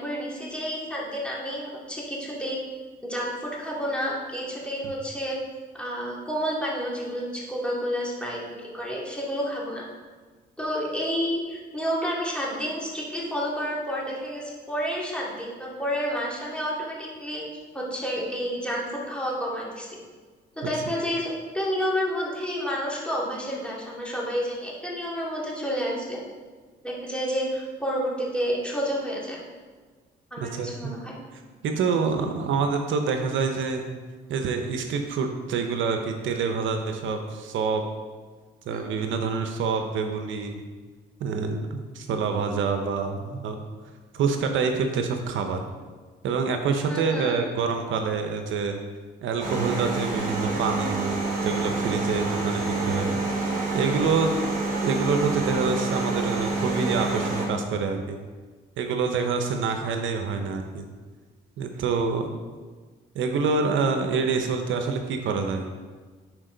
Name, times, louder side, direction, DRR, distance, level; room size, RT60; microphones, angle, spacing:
voice 1, 0.0-2.6 3.0-5.4 5.7-9.8 10.6-17.4 17.7-20.0 20.5-26.2 26.8-29.4 30.3-31.2 38.7-38.9 46.9-47.3, equal, 5° left, -5 dB, 2.4 m, -30 dB
voice 2, 30.4-30.9 31.6-33.8 34.3-37.8 38.7-40.5 41.2-43.6 44.1-45.6 46.2-48.8 49.2-51.2 51.4-53.1 53.7-54.3 54.8-58.2 58.8-60.9 61.6-62.3 63.1-65.7, right 5 dB, 75° right, 5 dB, 0.8 m, -26 dB
sound 1, 49.4-57.5, right 3 dB, 45° right, 2.2 m, -27 dB
11.0 x 4.6 x 3.9 m, 1.4 s
cardioid pair, 90°, 20 cm